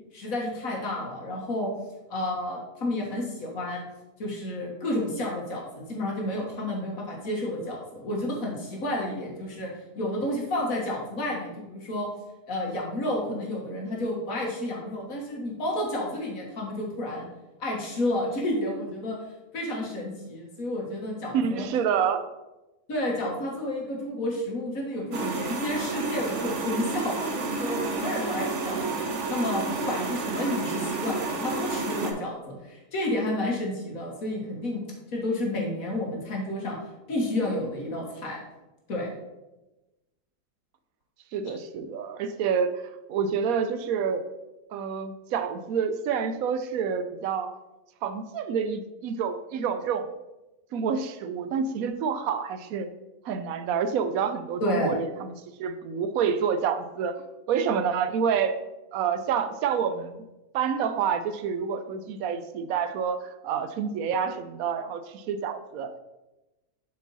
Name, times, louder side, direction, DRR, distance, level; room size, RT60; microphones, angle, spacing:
voice 1, 0.1-1.7 2.1-3.8 4.2-9.7 10.0-12.1 12.5-17.3 17.6-19.2 19.5-21.6 22.9-34.8 35.1-36.8 37.1-38.4 38.9-39.1 54.6-55.0, left 1 dB, 60° left, -1 dB, 2.0 m, -30 dB
voice 2, 21.3-22.3 41.3-42.8 43.1-44.3 44.7-47.5 48.0-50.1 50.7-52.9 53.2-55.3 55.6-58.6 58.9-60.2 60.5-65.9, right 6 dB, 70° right, 10 dB, 1.0 m, -28 dB
sound 1, 25.1-32.1, right 3 dB, 50° right, 1.3 m, -30 dB
7.2 x 5.6 x 4.1 m, 1.0 s
omnidirectional pair, 1.6 m